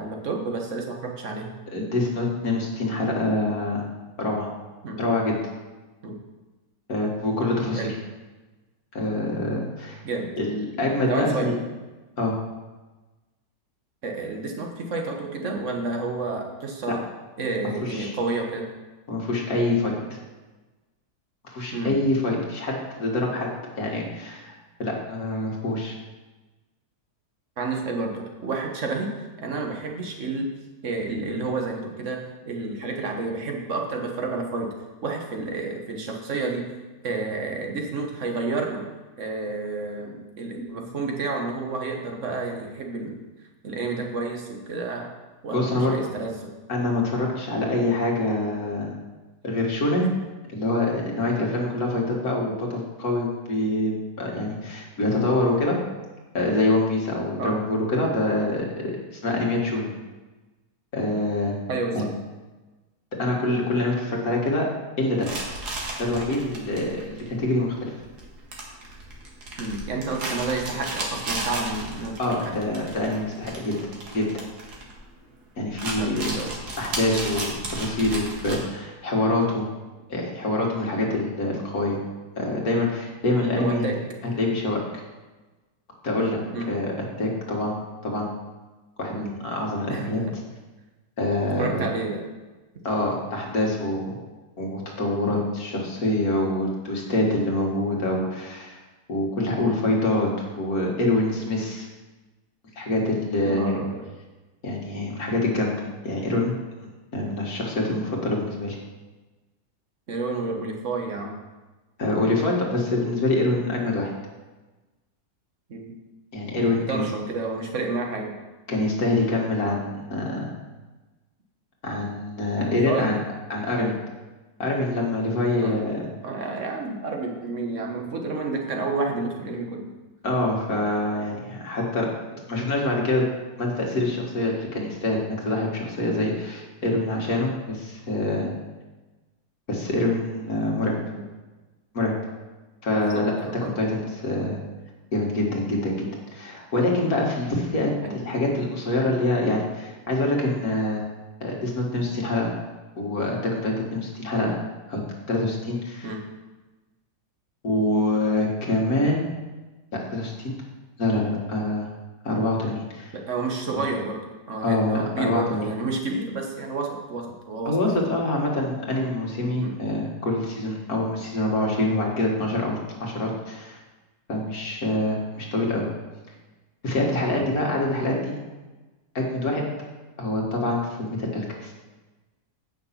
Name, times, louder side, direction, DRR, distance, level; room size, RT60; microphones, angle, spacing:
voice 1, 0.0-1.5 4.8-5.0 6.0-6.2 7.7-7.9 10.0-10.3 11.1-11.6 14.0-17.0 17.4-18.7 21.7-22.0 27.6-30.5 30.8-34.7 35.0-36.7 37.0-38.8 39.2-43.1 43.6-45.1 45.4-46.3 50.0-50.1 57.4-57.6 61.7-62.1 69.6-72.6 76.0-76.5 81.5-81.6 83.6-83.9 86.5-86.8 89.1-89.4 89.9-90.3 91.6-92.2 95.8-95.9 103.4-104.0 104.9-105.1 107.2-107.4 110.1-111.4 115.7-115.9 116.9-118.3 122.6-123.1 125.6-125.8 126.2-129.9 141.1-141.2 143.1-143.7 148.0-148.1 154.4-154.5 156.0-156.2 163.1-164.2 164.5-167.8 169.6-169.8 177.3-177.5, right 3 dB, 45° right, 2 dB, 1.5 m, -30 dB
voice 2, 1.7-3.8 4.2-4.5 5.0-5.4 6.9-8.0 8.9-10.0 10.4-11.6 12.2-12.3 16.9-17.0 17.8-18.1 19.1-20.2 21.4-23.5 23.8-26.0 45.5-46.0 46.7-48.9 49.4-50.1 50.5-55.8 56.3-59.9 60.9-61.5 61.9-62.1 63.2-64.7 65.0-65.3 66.0-67.9 72.2-73.8 74.1-74.3 75.6-76.4 76.8-79.6 80.1-82.0 82.4-83.9 84.4-85.0 86.0-86.4 86.7-86.9 87.2-87.7 88.0-88.3 89.0-89.2 89.4-90.4 91.2-91.8 92.8-94.2 94.6-98.8 99.1-101.9 102.8-103.8 104.6-108.8 112.0-114.1 116.3-117.1 118.7-120.5 121.8-123.2 123.5-124.0 124.6-126.1 130.2-132.1 132.5-133.2 133.6-138.5 139.7-140.9 141.9-142.2 142.8-143.3 143.6-144.6 145.1-151.0 151.4-152.5 153.0-154.6 154.9-155.0 155.3-156.1 157.6-159.2 160.1-160.6 161.0-161.9 162.2-163.1 164.6-165.7 167.7-173.8 174.3-175.9 176.8-178.3 179.2-179.6 180.2-181.7, left 2 dB, 55° left, -1 dB, 2.1 m, -25 dB
sound 1, 65.2-75.3 75.6-78.6, right 2 dB, 65° right, 2.2 m, -34 dB
8.9 x 6.0 x 5.7 m, 1.2 s
omnidirectional pair, 1.9 m